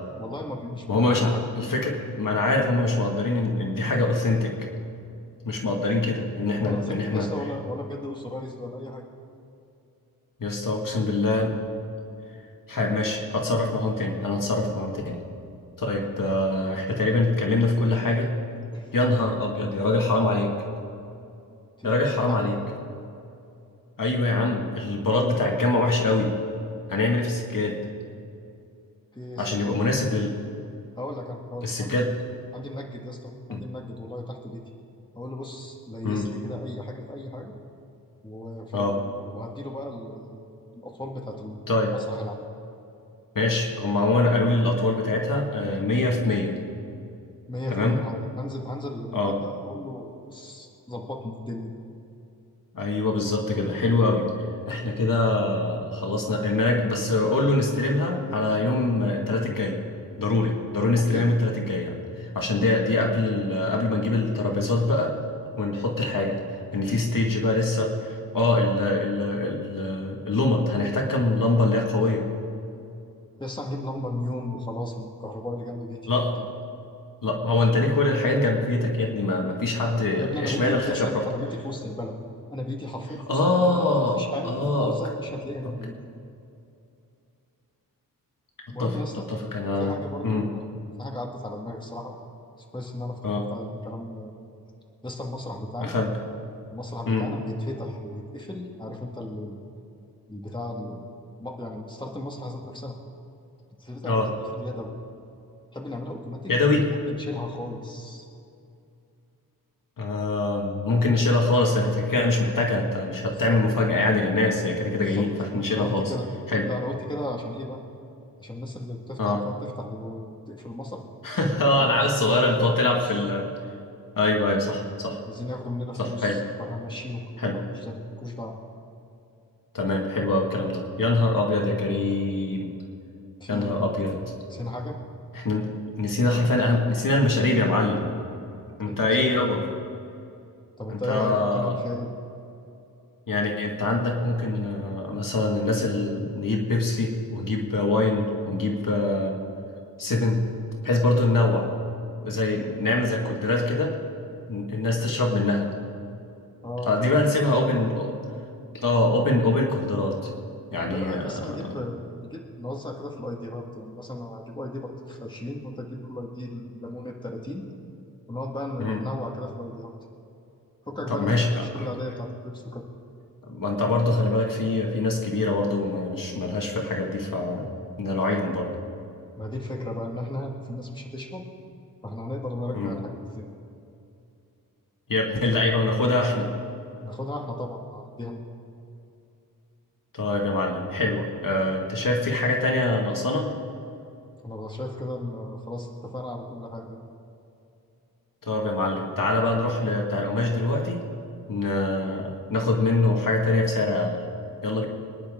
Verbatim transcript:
والله ما فيش ما هم مش ع- الفكره، ما انا عارف هم مش مقدرين ان إن دي حاجه اوثنتك، مش مقدرين كده ان احنا ولا ان اثنتك يا اسطى، احنا ولا ولا بجد اوثرايزد ولا اي حاجه. يا اسطى اقسم بالله. حاجة ماشي، هتصرف معاهم تاني، انا هتصرف معاهم تاني. طيب آه، احنا تقريبا اتكلمنا في كل حاجه. يا نهار ابيض يا راجل، حرام عليك. يا راجل حرام عليك. ايوه يا عم، البلاط بتاع الجامعه وحش قوي. هنعمل ايه في السجاد دي عشان يبقى سجاد. مناسب لل هقول لك انا هقول لك عندي السجاد؟ عندي منجد يا اسطى، عندي منجد والله تحت بيتي. هقول له بص ليس لي امم. كده اي حاجه في اي حاجه، وفاهم، اه. وهديله بقى ال- ال- الاطوال بتاعت طيب المسرح العام. ماشي، هم عموما قالوا لي الاطوال بتاعتها آه، مية في مية. مية في المية. تمام. هنزل هنزل المكان ده اه. اقول له بص ظبط لي الدنيا. ايوه بالظبط كده، حلو قوي. احنا كده خلصنا المراكب، بس قول له نستلمها على يوم الثلاث الجاي. ضروري ضروري نستلمها يوم اوكي. الثلاث الجاي يعني. عشان دي دي قبل قبل ما نجيب الترابيزات بقى ونحط الحاجه. ان في ستيج بقى لسه. اه ال ال ال اللمط هنحتاج كام لمبه اللي هي قويه. لسه هنجيب لمبه نيون وخلاص من الكهرباء اللي جنب بيتي لا. عادي. لا، هو انت ليه كل الحاجات جنب بيتك يا ابني؟ ما ما فيش حد. يا ابني انا اشمعنى بيتي يا الخشب ابني انا اكتر؟ بيتي في وسط البلد. انا بيتي حرفيا في وسط البلد، مفيش اه حاجه اه. تعوزها مش هتلاقيها جنب بيتي. المهم يا اتفق اسطى، اتفق في حاجه انا. برضو، امم. في حاجه عدت على دماغي الصراحه، بس كويس ان انا افتكرتها اه. الكلام. لسه المسرح بتاعنا، اخد. المسرح بتاعنا امم. بيتفتح ويتقفل، عارف انت ال- البتاع ال- يعني مسطره المسرح ذات نفسها بتتفتح اه. وتتقفل يدوي. تحب نعملها اوتوماتيك ولا يدوي. تحب نشيلها خالص؟ آه ممكن نشيلها خالص، انت كده مش محتاجها، انت مش هتعمل بالظبط. مفاجأة يعني للناس، هي كده كده جايين، بالظبط. فاحنا انا نشيلها قلت خالص. كده. لا حلو. انا قلت كده عشان ايه بقى؟ عشان الناس اللي بتفتح اه. تقعد تفتح وتقفل المسرح، اه العيال الصغيرة اللي بتقعد تلعب في ال ايوه ايوه، صح صح. عايزين ياخدوا مننا صح فلوس، حلو. فهنمشيهم حلو. مالكوش ده مالكوش دعوه. تمام، حلو قوي الكلام ده. يا نهار ابيض يا كريم. في يا ايه؟ نهار ابيض. نسينا حاجه؟ احنا نسينا حرفيا اهم، نسينا المشاريب يا معلم. انت ايه المشاريب. يابا؟ طب انت انت ايه رايك ممكن نعمل فيها ايه؟ يعني انت عندك ممكن آه، مثلا الناس اللي نجيب بيبسي ونجيب واين ونجيب آه، سيفن، بحيث برضو ننوع، زي نعمل زي كولدرات كده الناس تشرب منها. اه فدي بقى نسيبها ماشي. اوبن. اه اوبن اوبن كولدرات طب ايه يعني رايك بس نجيب آه نجيب نوزع كده في الايديهات، يعني مثلا انا هجيب اي دي بطيخ عشرين وانت تجيب الاي دي الليمون ال تلاتين، ونقعد بقى مم. ننوع كده في الايديهات. فكك بقى طب من ماشي. المشاريب العاديه بتاعت البيبسي وكده. ما انت برضو خلي بالك، في في ناس كبيرة برضو مش ملهاش في الحاجات دي، فنراعيهم برضو. ما دي الفكره بقى، ان احنا في ناس مش هتشرب، فاحنا هنقدر نرجع مم. الحاجات دي تاني. يا ابن اللعيبة وناخدها احنا. ناخدها احنا طبعا، هنديها. طيب يا معلم حلو، اه انت شايف في حاجة تانية ناقصانا؟ انا بقى شايف كده ان خلاص اتفقنا على كل حاجه يعني. طيب يا معلم تعالى بقى نروح لبتاع القماش دلوقتي، ن... ناخد منه حاجة تانية بسعر أقل. يلا بينا.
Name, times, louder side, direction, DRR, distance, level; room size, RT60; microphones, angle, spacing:
voice 1, 0.2-1.5 6.6-9.0 18.7-18.9 21.8-22.5 29.1-29.9 31.0-32.1 32.5-34.6 35.2-37.5 38.2-40.4 40.7-41.6 41.9-42.4 47.5-51.7 61.0-61.3 73.4-76.1 76.4-76.5 80.1-82.2 82.5-85.9 88.7-89.3 89.8-92.1 92.7-94.3 95.0-95.9 96.7-99.6 100.3-101.1 101.4-103.0 103.8-104.9 105.7-106.7 107.1-108.3 113.3-113.6 115.0-115.3 115.7-116.3 116.6-117.8 118.4-121.0 121.7-122.0 122.3-123.1 125.3-128.6 133.4-133.8 134.5-135.0 138.9-139.4 140.8-142.1 156.6-157.8 160.8-162.1 162.3-167.6 168.3-169.9 170.9-172.8 179.4-181.5 182.0-183.4 187.0-188.5 194.4-197.0 204.8-204.9, left 1 dB, 15° left, 0 dB, 2.0 m, -35 dB
voice 2, 0.9-1.3 1.6-4.5 5.4-7.3 10.4-11.5 12.7-15.2 15.8-18.3 18.9-20.5 21.8-22.6 24.0-26.3 26.9-27.8 29.4-30.3 31.6-32.1 33.5-33.6 36.0-36.3 38.7-39.0 41.7-41.9 43.4-46.5 47.7-48.0 49.1-49.3 52.7-54.3 54.7-59.8 60.2-65.1 65.6-66.4 66.7-72.2 76.1-76.3 77.2-81.2 83.3-85.0 88.7-88.9 89.3-89.9 90.2-90.5 93.2-93.4 95.8-96.1 97.1-97.3 104.0-104.3 106.5-106.9 110.0-116.1 116.5-116.7 119.2-119.4 121.2-123.5 124.2-125.2 126.0-126.4 127.4-127.6 129.7-132.7 133.5-134.2 135.3-135.7 136.0-138.0 138.8-139.6 140.9-141.8 143.3-149.4 150.0-150.4 150.8-151.7 152.2-153.9 154.5-155.7 156.9-158.1 158.8-160.3 160.7-161.8 168.8-169.0 171.1-171.8 173.5-177.7 178.0-178.7 182.7-183.0 185.1-186.5 190.1-193.5 198.5-201.0 201.5-204.2 204.6-204.9, left 2 dB, 60° left, 1 dB, 2.0 m, -24 dB
25.0 x 10.5 x 3.8 m, 2.6 s
wide cardioid pair, 80°, 37 cm